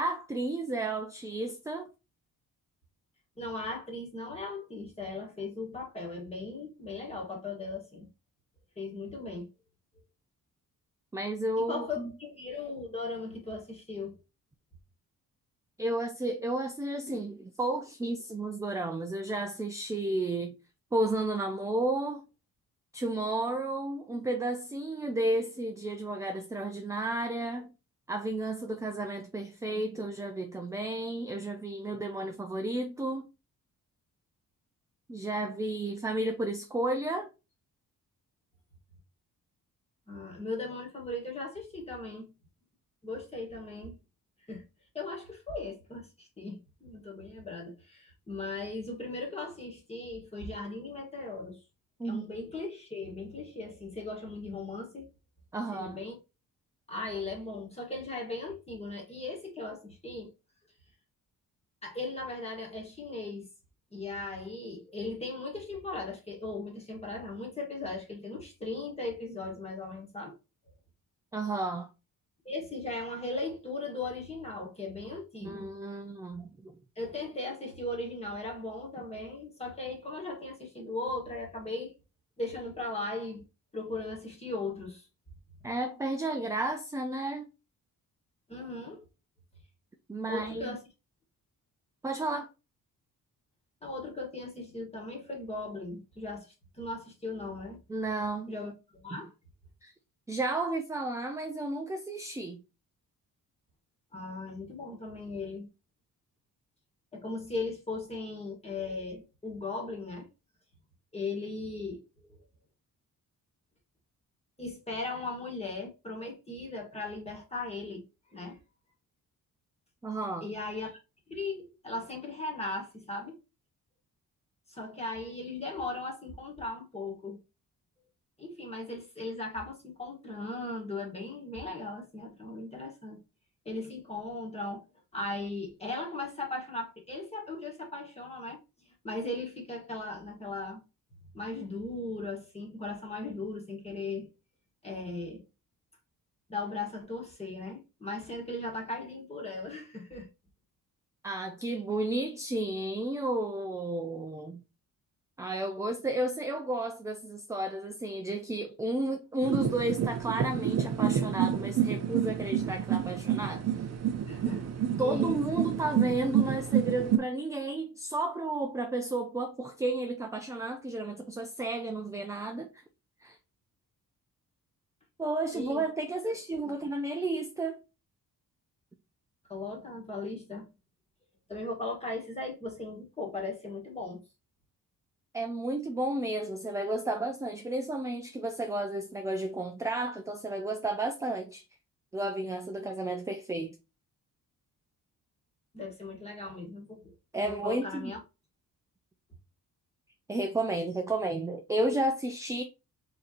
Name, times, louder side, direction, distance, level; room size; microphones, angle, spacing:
voice 1, 0.0-1.9 11.1-12.1 15.8-20.6 20.9-22.2 22.9-27.7 28.1-33.3 35.1-37.3 52.0-52.3 55.5-56.0 71.3-71.9 75.4-76.7 85.6-87.5 90.1-90.8 92.0-92.5 97.9-98.5 99.8-99.9 100.3-102.6 120.0-120.5 151.2-154.6 155.4-163.6 165.0-172.7 173.2-173.4 175.2-177.8 185.3-191.6 192.1-193.7 197.3-198.1 200.3-202.6, right 2 dB, 10° right, 0.3 m, -32 dB
voice 2, 3.4-8.1 8.8-9.5 11.6-14.1 40.1-42.3 43.0-44.0 44.5-44.6 44.9-51.6 52.0-55.1 55.7-56.2 56.9-60.3 61.8-63.5 63.9-70.3 72.4-75.7 77.0-81.9 82.4-83.4 83.7-85.1 88.5-89.0 90.3-90.8 93.8-97.8 98.5-99.3 104.1-105.7 107.1-110.3 111.1-112.4 114.6-118.0 118.3-118.6 120.4-121.0 121.3-123.4 124.7-127.4 128.4-133.2 133.6-134.8 135.1-138.6 139.0-140.8 141.3-144.3 144.8-145.4 146.5-150.3 164.3-164.6 165.0-165.4 175.5-175.8 176.6-176.7 179.5-180.7 181.5-184.2 195.7-198.2, left 2 dB, 15° left, 1.4 m, -38 dB
sound 1, 159.4-167.2, right 9 dB, 45° right, 0.6 m, -29 dB
4.1 x 3.8 x 2.8 m
wide cardioid pair, 160°, 35 cm